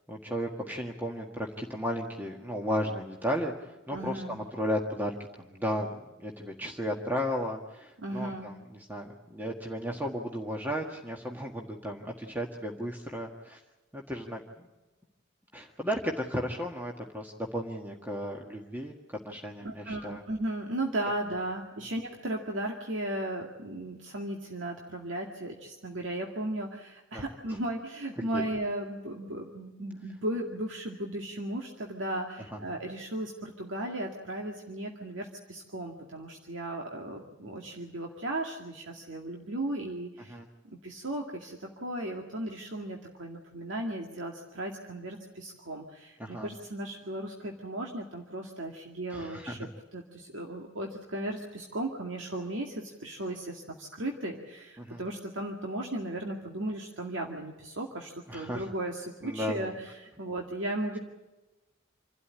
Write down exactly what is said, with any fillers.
Вот человек вообще не помнит про какие-то маленькие, ну, важные детали, но просто Мгм. там отправляет подарки, там, да, я тебе часы отправила, но Мгм. там, не знаю, я тебя не особо буду уважать, не особо буду там отвечать тебе быстро. Ну, это же зна- Подарки это хорошо, но это просто дополнение к любви, к отношениям, я Мгм. считаю. Мгм. Ну да, Поэтому, да. Еще некоторые подарки, м, сомнительно отправлять, э, честно говоря. Я помню, да, мой какие? мой, э, б б бы бывший будущий муж тогда, Ага, э, решил из Португалии отправить мне конверт с песком, потому что я, э, очень любила пляж, и сейчас я его люблю, и мгм, песок, и все такое. И вот он решил мне такое напоминание сделать, отправить конверт с песком. Мне ага, кажется, наша белорусская таможня там просто офигела вообще. Т то есть, э, о этот конверт с песком ко мне шел месяц, пришел, естественно, вскрытый, мгм. потому что там на таможне, наверно, подумали, что там явно не песок, а что-то другое Да, сыпучее. Вот, и я ему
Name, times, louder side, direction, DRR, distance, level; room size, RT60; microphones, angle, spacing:
voice 1, 0.1-5.2 5.5-13.6 13.9-14.7 15.5-18.9 19.2-20.2 27.1-27.3 28.3-28.4 32.5-32.6 40.3-40.5 46.2-46.5 49.1-49.7 54.8-55.0 58.3-58.6 59.2-59.7, equal, 10° right, 1 dB, 1.6 m, -34 dB
voice 2, 3.9-4.4 8.0-8.5 19.6-40.4 40.8-61.0, right 1 dB, 75° right, 1 dB, 2.2 m, -36 dB
28.0 x 12.5 x 9.7 m, 1.1 s
head